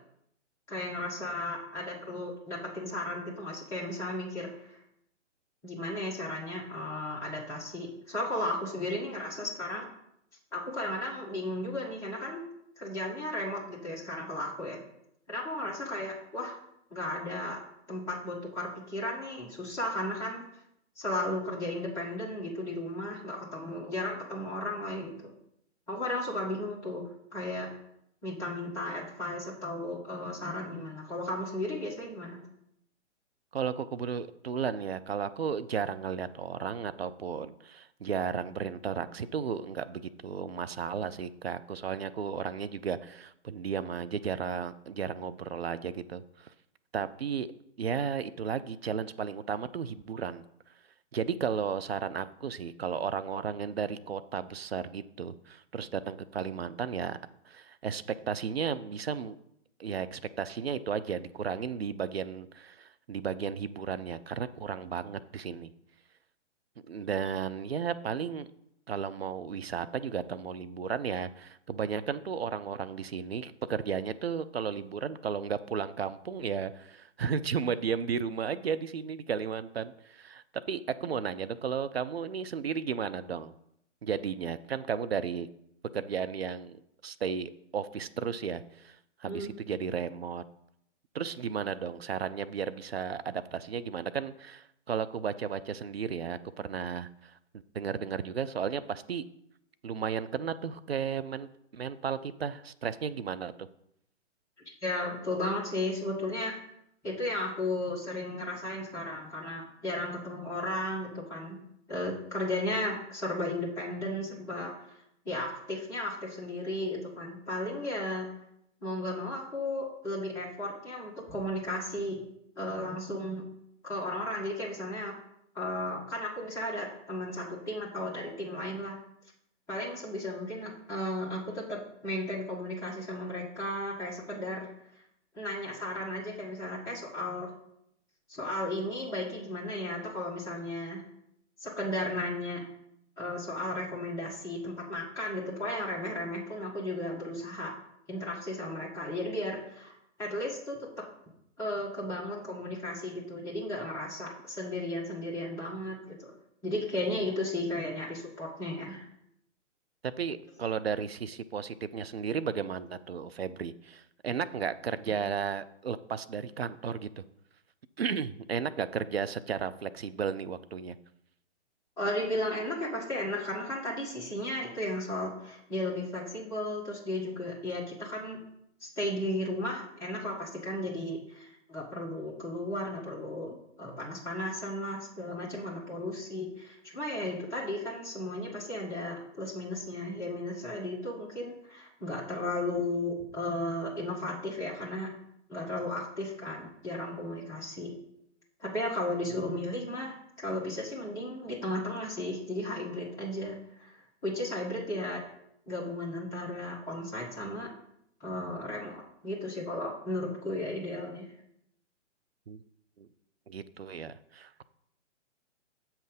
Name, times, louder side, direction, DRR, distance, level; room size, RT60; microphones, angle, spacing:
voice 1, 0.7-4.8 5.6-9.9 10.5-12.4 12.8-14.8 15.3-16.6 16.9-17.6 17.9-20.4 21.0-25.1 25.9-27.7 28.2-32.4 89.2-89.5 104.8-106.5 107.0-111.6 111.9-114.7 115.2-118.3 118.8-122.2 122.6-123.4 123.8-125.1 125.5-129.0 129.7-134.7 135.3-137.5 138.3-141.0 141.6-142.6 143.2-147.7 148.1-149.9 150.2-150.8 151.6-156.3 156.6-159.1 172.0-178.4 178.8-195.1 195.5-197.9 198.6-203.9 204.2-205.2 205.7-207.7 208.2-211.3, left 1 dB, 10° left, -5 dB, 1.4 m, -35 dB
voice 2, 33.5-46.5 46.9-47.5 47.8-50.4 51.1-57.2 57.5-59.3 59.8-65.7 66.9-68.5 68.9-83.5 84.0-85.5 85.9-90.4 91.1-97.3 97.7-99.2 99.8-103.7 160.2-167.2 168.0-171.0 199.3-199.7 212.5-212.6 213.0-213.1 213.5-214.6, right 7 dB, 55° right, 13 dB, 0.5 m, -34 dB
7.1 x 5.7 x 5.2 m, 0.75 s
figure-of-eight pair, 130°, 36 cm